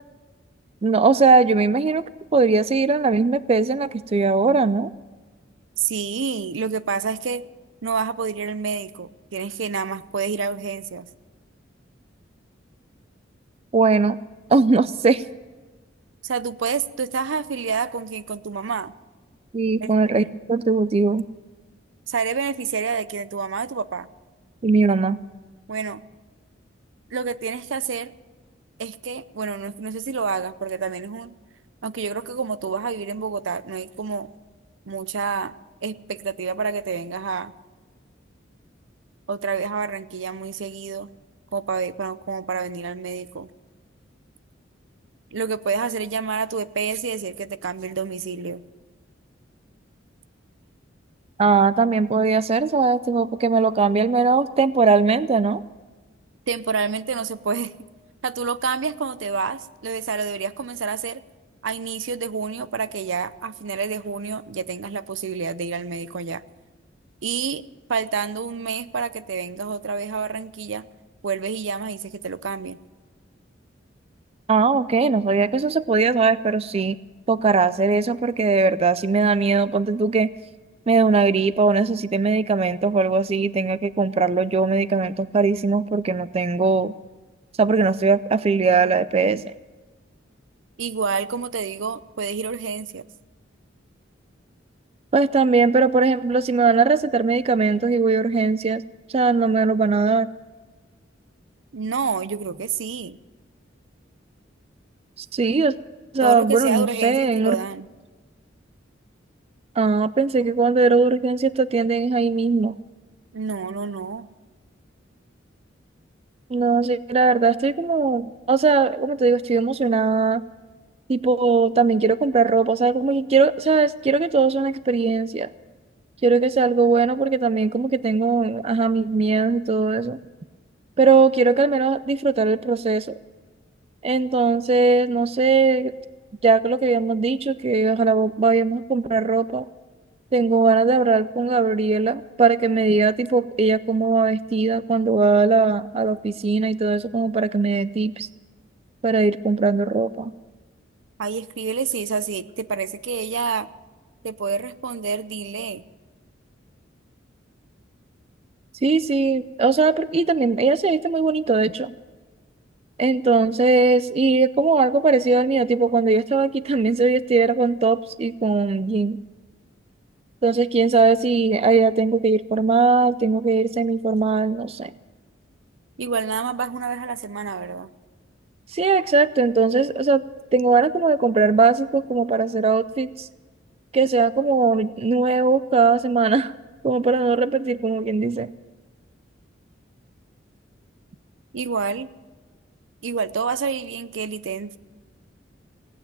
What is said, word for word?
No, o sea, yo me imagino que podría seguir en la misma especie en la que estoy ahora, ¿no? Sí, lo que pasa es que no vas a poder ir al médico. Tienes que nada más puedes ir a urgencias. Bueno, no sé, O sea, tú puedes, tú estás afiliada con quién, con tu mamá. y con el Beneficiaria. régimen contributivo O sea, eres beneficiaria de quién, de tu mamá o de tu papá. y mi mamá. Bueno, lo que tienes que hacer es que, bueno, no, no sé si lo hagas, porque también es un, aunque yo creo que como tú vas a vivir en Bogotá, no hay como mucha expectativa para que te vengas a otra vez a Barranquilla muy seguido, como para, ve- para- como para venir al médico. Lo que puedes hacer es llamar a tu E P S y decir que te cambie el domicilio. Ah, también podría ser, ¿sabes? Tipo, porque me lo cambia al menos temporalmente, ¿no? Temporalmente no se puede. O sea, tú lo cambias cuando te vas, lo, de, o sea, lo deberías comenzar a hacer a inicios de junio para que ya a finales de junio ya tengas la posibilidad de ir al médico ya. Y faltando un mes para que te vengas otra vez a Barranquilla, vuelves y llamas y dices que te lo cambien. Ah, ok, no sabía que eso se podía, ¿sabes? Pero sí tocará hacer eso porque de verdad sí me da miedo. Ponte tú que me dé una gripa o necesite medicamentos o algo así y tenga que comprarlo yo, medicamentos carísimos porque no tengo, o sea, porque no estoy af- afiliada a la E P S. Igual, como te digo, puedes ir a urgencias. Pues también, pero por ejemplo, si me van a recetar medicamentos y voy a urgencias, o sea, no me los van a dar. No, yo creo que sí. Sí, o Todo sea, lo que bueno, sea de no urgencias sé. te en lo ur- dan. Ah, pensé que cuando era de urgencias te atienden ahí mismo. No, no, no. No, sí, la verdad estoy como, o sea, como te digo, estoy emocionada. Tipo, también quiero comprar ropa, o sea, como que quiero, ¿sabes? Quiero que todo sea una experiencia. Quiero que sea algo bueno porque también como que tengo, ajá, mis miedos y todo eso. Pero quiero que al menos disfrutar el proceso. Entonces, no sé, ya que lo que habíamos dicho, que ojalá vo- vayamos a comprar ropa. Tengo ganas de hablar con Gabriela para que me diga, tipo, ella cómo va vestida cuando va a la, a la oficina y todo eso, como para que me dé tips para ir comprando ropa. Ahí escríbele si es así. ¿Te parece que ella te puede responder? Dile. Sí, sí, o sea, por- y también ella se viste muy bonito, de hecho. Entonces, y es como algo parecido al mío, tipo, cuando yo estaba aquí también se vestía era con tops y con jeans. Entonces, quién sabe si allá tengo que ir formal, tengo que ir semiformal, no sé. Igual nada más vas una vez a la semana, ¿verdad? Sí, exacto. Entonces, o sea, tengo ganas como de comprar básicos como para hacer outfits que sean como nuevos cada semana, como para no repetir, como quien dice. Igual, igual todo va a salir bien, Kelly. Ten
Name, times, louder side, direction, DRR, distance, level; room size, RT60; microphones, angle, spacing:
voice 1, 0.8-2.0 2.3-4.9 13.7-14.2 14.5-15.2 19.5-21.2 24.6-25.2 51.4-55.6 74.5-77.0 77.3-80.3 80.9-86.9 87.6-89.4 95.1-98.8 99.1-100.3 105.2-105.7 106.1-107.6 109.8-112.7 116.5-120.4 121.1-125.5 126.2-130.2 131.0-133.1 134.0-135.9 136.4-139.7 140.3-148.3 149.0-150.3 158.8-161.9 163.0-169.2 170.4-174.9 178.7-180.2 180.5-183.3 183.9-186.5 186.8-188.5, right 4 dB, 30° right, 17 dB, 0.4 m, -19 dB
voice 2, 5.8-7.4 7.8-11.1 16.2-18.9 19.8-19.9 22.1-24.1 25.7-26.0 27.1-28.1 28.8-31.4 31.8-34.3 34.9-35.5 35.8-37.5 39.3-41.1 41.5-43.5 45.3-48.6 56.5-57.7 58.2-61.2 61.6-66.4 67.2-67.6 67.9-70.9 71.2-72.8 90.8-93.0 101.7-103.2 106.2-107.9 113.3-114.3 151.2-153.7 154.2-155.8 176.0-177.9 191.5-192.1 193.0-194.8, right 5 dB, 90° right, 17 dB, 0.6 m, -28 dB
17.5 x 9.1 x 9.0 m, 1.3 s
head